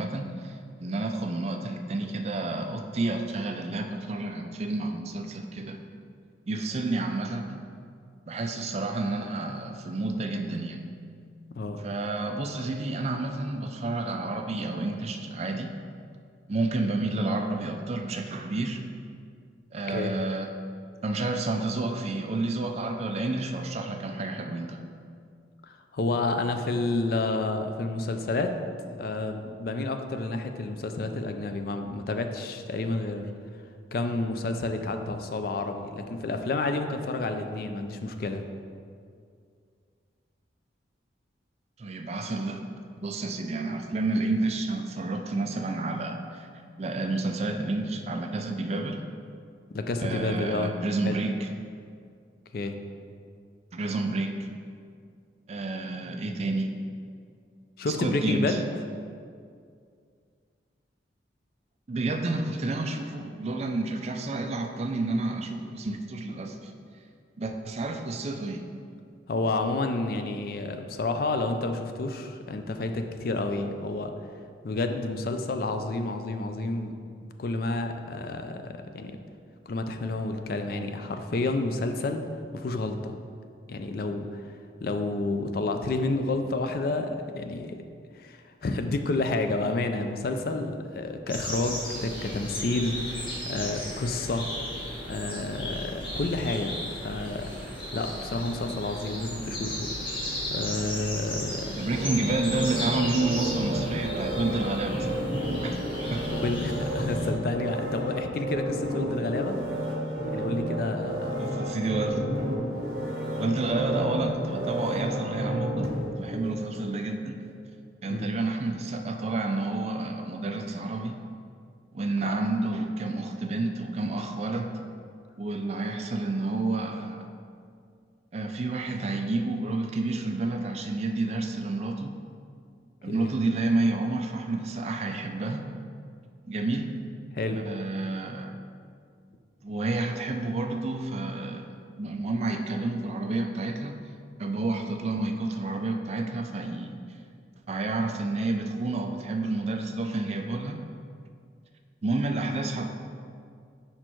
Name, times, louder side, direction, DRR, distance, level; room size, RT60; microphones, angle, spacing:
voice 1, 0.0-5.8 6.5-7.6 8.3-10.8 11.8-15.7 16.5-18.8 19.7-20.5 21.0-24.8 41.8-42.6 43.0-46.5 46.8-49.0 50.0-51.5 53.7-54.3 55.5-56.7 57.9-58.6 61.9-66.7 67.4-68.6 101.8-105.2 105.6-105.8 106.1-106.2 111.4-112.2 113.4-115.9 116.2-117.4 118.0-121.2 121.9-124.7 125.4-127.3 128.3-132.2 133.0-135.7 136.4-136.9 137.5-138.6 139.6-143.9 144.4-146.9 147.7-150.9 152.0-152.9, right 2 dB, 35° right, 5 dB, 0.4 m, -30 dB
voice 2, 25.7-28.5 28.8-33.3 33.9-38.4 49.7-50.7 51.0-51.2 52.5-52.7 57.8-58.6 69.3-74.1 74.6-76.9 77.4-79.2 79.7-82.2 82.5-83.1 83.7-84.4 84.8-87.8 88.1-94.5 95.1-97.5 97.9-99.9 100.5-101.8 106.3-109.6 110.3-111.6 118.1-118.3 122.2-122.4 133.1-133.3 137.3-137.6, left 2 dB, 55° left, 7 dB, 0.4 m, -30 dB
sound 1, 91.3-107.3, equal, 30° left, 1.2 m, -35 dB
sound 2, 101.9-117.0 117.4-117.5, equal, 55° right, 1.2 m, -31 dB
5.4 x 4.4 x 4.5 m, 2.2 s
head